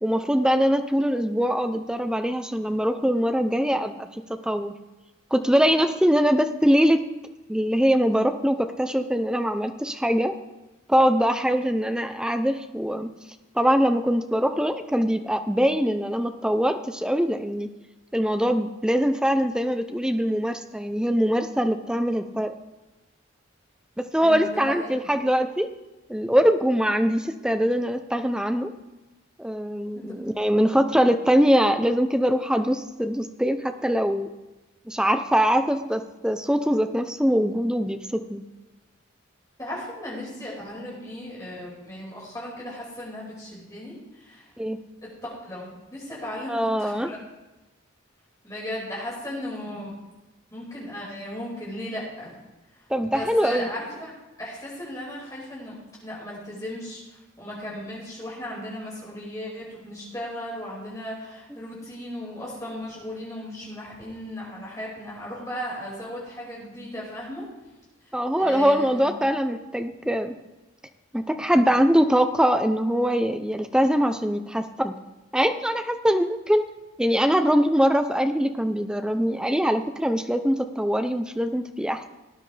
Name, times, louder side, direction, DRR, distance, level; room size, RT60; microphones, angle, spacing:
voice 1, 0.0-4.7 5.3-7.0 7.5-10.3 10.9-13.1 13.5-17.7 18.1-22.5 24.0-25.7 26.1-28.7 29.4-34.3 34.9-38.4 44.6-44.8 46.5-47.1 52.9-53.7 68.1-70.3 71.1-74.9 75.3-76.6 77.0-82.2, equal, 5° right, 7 dB, 0.5 m, -23 dB
voice 2, 24.2-24.9 29.9-30.1 30.5-30.8 39.6-44.4 45.0-47.2 48.4-49.9 50.5-52.4 53.1-54.1 54.4-57.0 57.4-67.5 68.4-69.2, left 1 dB, 15° left, -6 dB, 5.2 m, -36 dB
18.5 x 10.0 x 3.4 m, 1.1 s
head